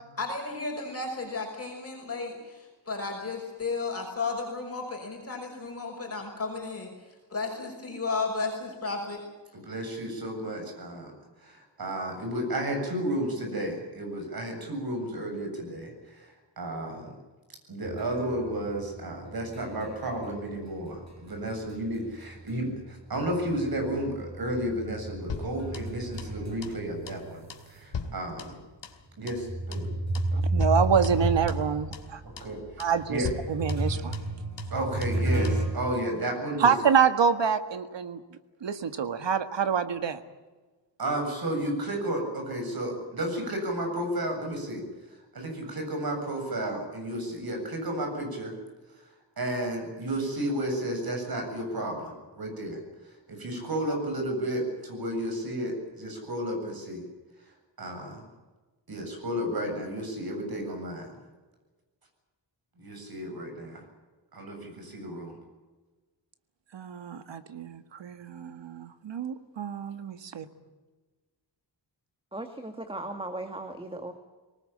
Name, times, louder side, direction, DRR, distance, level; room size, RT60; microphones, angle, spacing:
voice 1, 0.2-6.9 7.3-9.2, left 3 dB, 35° left, 0 dB, 5.8 m, -33 dB
voice 2, 9.5-11.1 11.4-17.1 17.7-28.6 29.2-30.0 32.4-33.3 34.7-36.7 41.0-44.8 45.3-48.6 49.4-57.1 57.8-58.3 58.9-61.2 62.8-63.8 64.3-65.4, right 1 dB, 55° right, 3 dB, 7.8 m, -32 dB
sound 1, 17.8-22.8 23.1-27.8 28.4-28.5 29.3-35.7, right 1 dB, 40° right, 7.1 m, -32 dB
sound 2, 25.3-26.4 26.6-26.8 27.1-27.2 27.5-29.0 29.3-29.5 29.7-29.9 30.1-30.3 30.6-31.7 31.9-32.1 32.4-32.5 32.8-33.0 33.2-34.3 34.6-34.7 35.0-35.2 35.4-35.6, left 5 dB, 80° left, 2.5 m, -40 dB
voice 3, 30.3-32.2 32.8-33.2 33.5-34.2 36.6-38.2 38.6-40.2 66.7-70.3, right 7 dB, 85° right, 9 dB, 1.8 m, -27 dB
voice 4, 72.3-74.1, right 2 dB, 10° right, 6 dB, 1.9 m, -37 dB
23.5 x 19.5 x 8.8 m, 1.3 s
wide cardioid pair, 150°, 43 cm